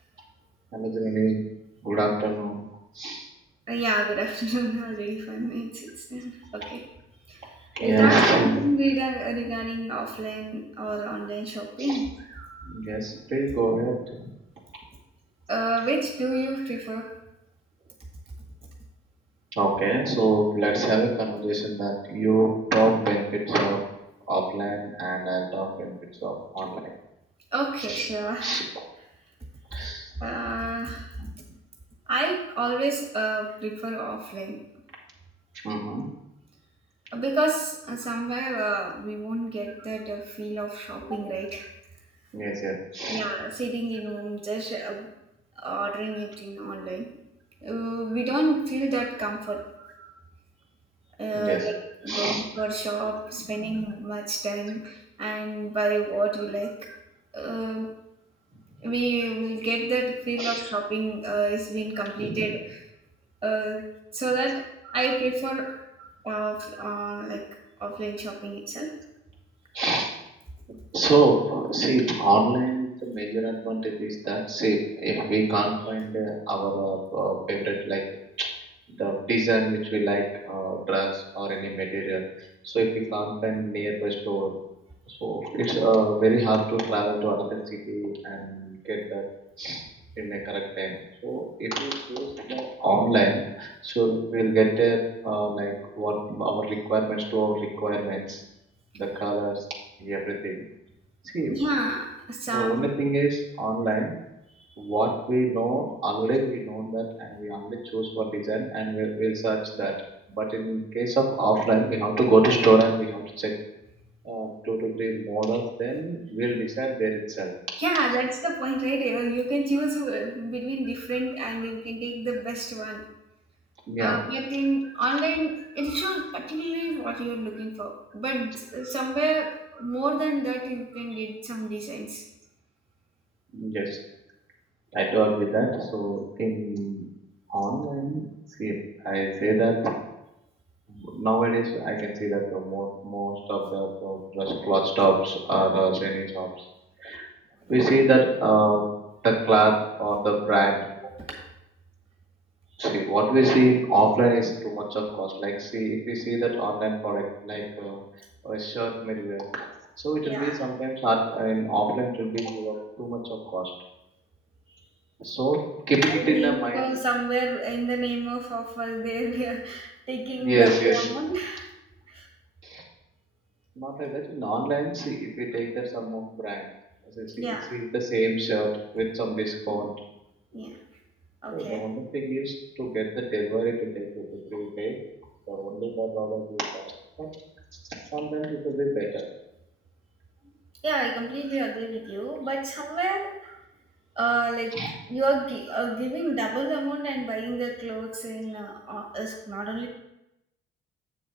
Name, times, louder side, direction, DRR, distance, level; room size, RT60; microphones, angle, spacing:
voice 1, 0.7-1.4 1.8-2.6 2.9-3.3 7.7-8.5 11.8-12.0 12.3-13.9 14.2-14.3 19.6-23.8 24.3-26.0 26.2-26.9 27.9-28.0 28.4-28.6 29.7-30.1 35.6-36.1 38.0-38.2 42.3-43.2 49.5-49.6 50.0-50.2 51.3-51.7 52.1-52.4 53.6-53.8 60.4-60.6 62.2-62.5 69.7-70.1 70.9-78.0 78.4-78.5 79.0-84.5 85.1-87.6 87.9-89.2 89.6-89.8 90.2-91.0 91.2-95.0 95.2-98.4 98.9-99.6 100.0-100.5 101.2-101.5 102.5-104.2 104.8-109.9 110.3-113.5 114.2-117.5 123.9-124.2 125.8-126.0 133.5-134.0 134.9-137.0 137.5-138.2 138.6-138.7 139.0-139.9 140.9-146.7 147.0-147.3 147.7-148.8 149.2-149.7 150.0-150.8 152.8-158.0 158.4-159.7 160.0-163.7 165.2-165.6 165.9-166.8 170.4-171.1 172.6-172.8 173.8-176.7 177.2-178.7 178.9-179.9 181.5-185.0 185.5-186.9 187.2-187.3 188.1-189.2 194.7-194.9, right 2 dB, 75° right, -3 dB, 2.4 m, -25 dB
voice 2, 3.7-6.8 7.3-8.1 8.4-12.1 15.5-17.1 27.5-28.6 30.2-31.2 32.1-34.6 37.1-41.7 43.1-45.1 45.6-47.1 47.6-49.6 51.2-51.7 52.0-56.7 57.3-57.9 58.8-62.9 63.4-63.8 64.1-64.5 64.9-65.7 66.2-67.4 67.8-68.9 101.4-102.9 104.7-104.8 117.8-123.0 124.0-132.2 160.2-160.6 162.4-162.5 166.1-171.7 172.1-172.3 177.4-177.7 180.5-180.8 181.4-181.8 190.8-193.5 194.2-194.7 195.1-199.9, right 2 dB, 30° right, 1 dB, 1.4 m, -29 dB
7.2 x 6.9 x 4.2 m, 0.86 s
cardioid pair, 90°, 20 cm